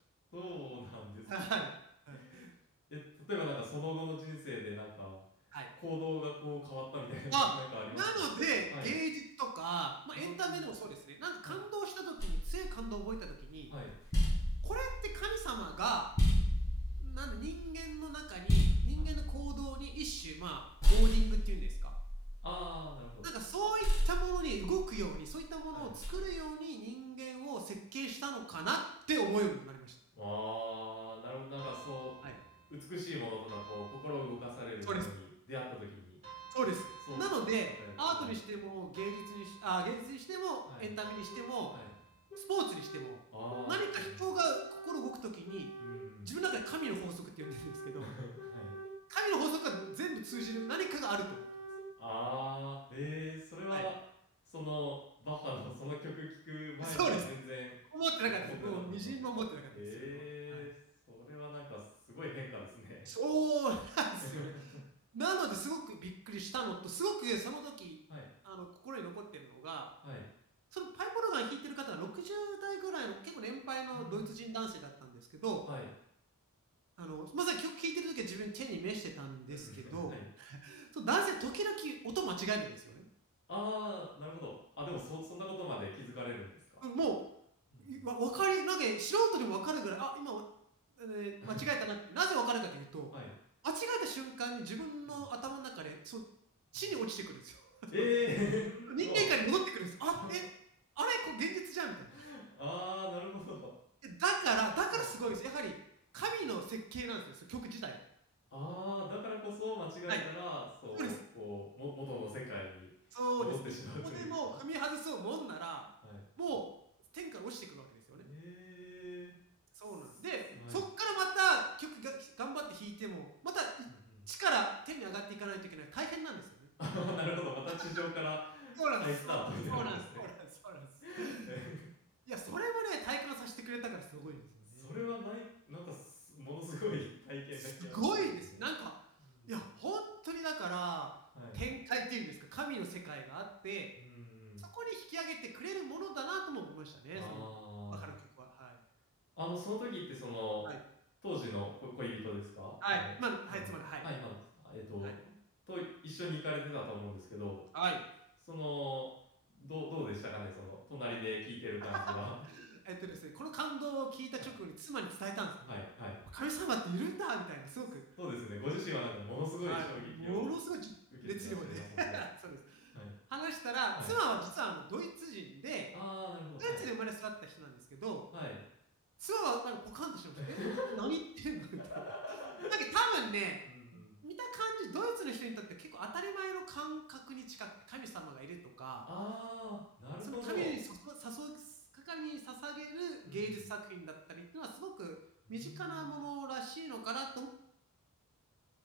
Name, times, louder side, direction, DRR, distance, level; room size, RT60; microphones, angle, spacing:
voice 1, 0.3-1.2 2.1-2.5 2.9-3.0 3.3-5.2 5.8-8.2 8.7-8.9 10.1-10.6 11.4-11.6 13.7-13.9 16.2-16.4 19.0-19.1 22.4-23.3 25.7-25.9 30.2-32.1 32.7-36.2 37.1-37.2 37.8-38.3 40.7-40.9 41.7-41.9 43.3-44.4 45.8-46.3 48.0-48.7 52.0-53.9 54.5-57.7 58.3-59.2 59.7-60.7 61.1-61.8 62.1-63.1 64.0-64.8 68.1-68.3 70.0-70.2 73.9-74.3 75.7-75.9 79.5-80.3 83.5-86.6 87.7-87.8 91.4-91.6 93.1-93.3 95.1-95.2 96.7-96.9 97.9-99.3 100.2-100.3 102.1-103.7 104.9-105.1 108.5-112.9 113.4-114.6 116.0-116.2 118.2-119.3 120.5-120.8 124.1-124.2 126.8-130.0 131.0-131.9 134.8-136.0 136.3-138.2 139.2-139.5 141.3-141.6 144.0-144.6 147.1-148.2 149.4-150.6 151.2-153.1 153.5-154.4 154.6-155.4 155.7-157.6 158.5-159.1 159.5-162.3 164.4-164.5 165.7-166.2 168.2-170.5 171.4-172.2 172.9-173.1 174.0-174.1 175.9-176.8 178.3-178.6 180.4-181.1 181.9-182.7 183.6-184.1 189.1-190.7 193.2-193.6 195.5-196.2, left 1 dB, 50° left, -4 dB, 0.8 m, -42 dB
voice 2, 1.3-1.7 2.1-2.5 5.5-5.7 7.3-7.5 7.9-13.7 14.6-16.1 17.0-21.9 23.2-28.8 29.1-29.9 32.2-32.4 34.9-35.1 36.5-36.8 37.2-37.7 38.0-41.7 42.4-43.2 43.7-45.7 46.2-48.1 49.1-51.5 53.7-53.9 56.9-57.2 57.9-60.2 60.5-60.7 63.1-64.5 65.1-68.0 68.4-69.9 70.7-75.6 77.0-83.0 86.8-87.2 87.8-90.4 91.0-93.1 93.6-96.2 96.7-97.6 98.9-100.4 101.0-102.3 104.0-105.7 106.1-108.0 110.1-110.2 111.0-111.1 113.1-113.8 114.0-115.8 116.4-116.7 117.1-118.3 119.8-120.4 120.7-123.9 124.3-126.7 128.8-129.4 129.7-130.9 131.2-131.5 132.3-134.5 134.7-135.0 137.8-138.9 139.5-141.1 141.5-143.9 144.7-147.5 147.9-148.8 150.7-150.8 152.8-154.0 155.0-155.1 157.7-158.0 161.1-161.2 162.2-165.7 166.3-168.0 169.6-170.9 171.2-172.9 173.3-175.9 176.6-178.2 179.2-180.6 180.9-181.8 182.7-183.6 183.9-185.5 185.8-189.0 190.3-190.8 191.1-191.5 191.9-195.2 195.5-197.5, right 5 dB, 70° right, 4 dB, 0.4 m, -38 dB
Glass Bounce, 12.2-13.5 13.9-20.5 20.8-23.1 23.8-25.3 26.0-26.5, equal, 15° left, 0.4 m, -32 dB
sound 1, 31.6-32.9 33.5-34.8 36.2-38.4 38.9-40.2 41.0-42.3, right 9 dB, 30° right, 0.6 m, -52 dB
sound 2, 40.3-40.4 41.3-41.4 42.3-43.1 43.5-44.1 44.5-45.0 45.5-46.0 46.4-47.0 47.4-48.0 48.4-48.9 49.3-49.9 50.3-50.9 51.3-51.9, right 1 dB, 90° left, 1.1 m, -45 dB
2.4 x 2.2 x 3.1 m, 0.70 s
head